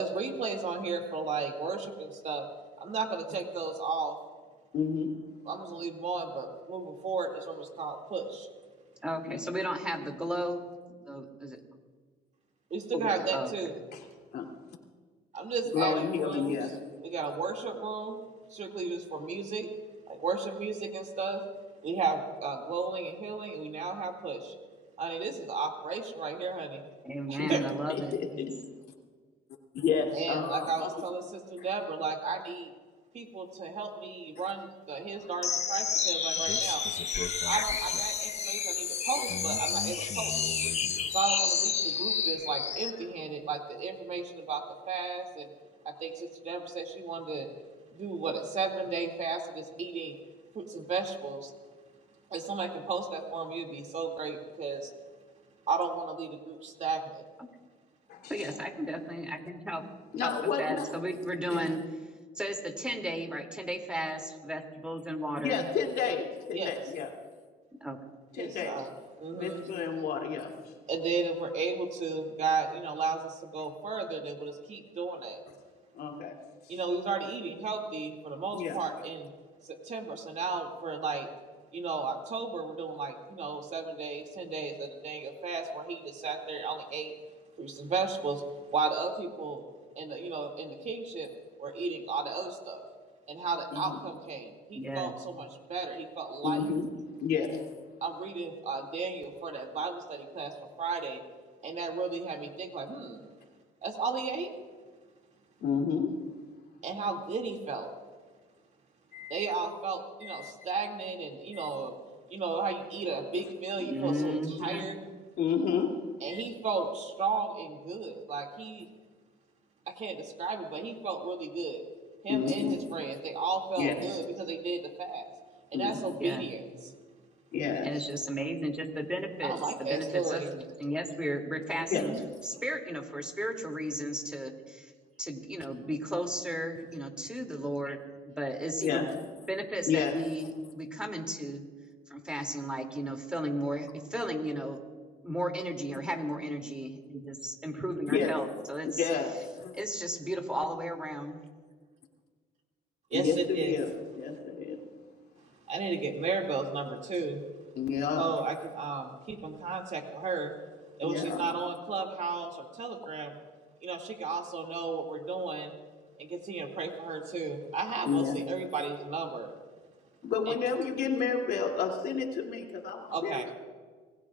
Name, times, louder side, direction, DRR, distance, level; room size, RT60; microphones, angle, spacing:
voice 1, 0.0-2.4 2.8-4.1 5.5-8.5 12.7-13.7 15.3-16.6 17.0-18.2 18.5-19.7 20.1-21.4 21.8-24.5 25.0-26.8 27.3-27.7 30.1-32.7 33.1-36.8 37.4-40.6 41.1-45.5 45.8-47.5 47.9-50.2 50.5-51.5 52.3-54.9 55.7-57.2 66.5-66.8 68.4-68.9 69.2-69.7 70.9-75.4 76.7-79.3 79.6-81.3 81.7-87.1 87.6-89.6 90.0-91.3 91.6-92.8 93.3-96.6 98.0-100.5 100.8-101.2 101.6-103.2 103.8-104.5 106.8-107.9 109.3-112.0 112.3-115.0 116.2-118.9 119.9-121.8 122.2-125.2 125.7-126.9 129.4-130.5 131.8-132.2 153.1-153.7 155.7-157.4 158.2-160.5 161.0-163.3 163.8-165.8 166.2-169.5 170.5-170.6 173.1-173.5, right 4 dB, 45° right, 2 dB, 2.5 m, -34 dB
voice 2, 4.7-5.1 9.2-9.4 13.9-14.0 14.3-14.5 15.7-16.8 27.4-27.6 27.9-28.6 29.7-30.9 58.1-58.5 60.1-60.9 61.5-61.7 65.4-67.1 68.4-68.8 69.3-70.7 75.9-76.4 76.6-76.8 78.5-78.8 93.7-93.9 96.4-96.9 97.2-97.7 105.6-106.2 109.1-109.5 110.2-110.5 111.5-111.6 114.1-114.2 114.6-114.7 115.4-115.9 116.3-116.4 122.3-122.8 123.8-123.9 125.7-126.0 127.5-128.1 131.9-132.1 138.8-139.1 139.9-140.2 148.1-148.4 149.0-149.8 153.1-154.8 157.8-158.3 161.0-161.5 168.1-168.4 170.2-173.5, left 6 dB, 65° left, 1 dB, 2.9 m, -31 dB
voice 3, 9.0-10.7 11.0-11.6 12.9-13.5 27.0-28.4 58.3-59.8 60.2-60.3 60.6-61.8 62.4-65.6 67.8-68.0 94.7-95.1 113.8-114.9 126.2-126.5 127.8-132.1 132.4-134.9 135.2-138.0 138.3-139.1 139.5-141.7 142.1-144.8 145.2-149.0 149.7-151.4, equal, 5° right, 3 dB, 2.8 m, -35 dB
sound 1, 35.4-43.0, left 7 dB, 40° left, 1.1 m, -30 dB
27.0 x 21.0 x 2.5 m, 1.5 s
cardioid pair, 110°, 17 cm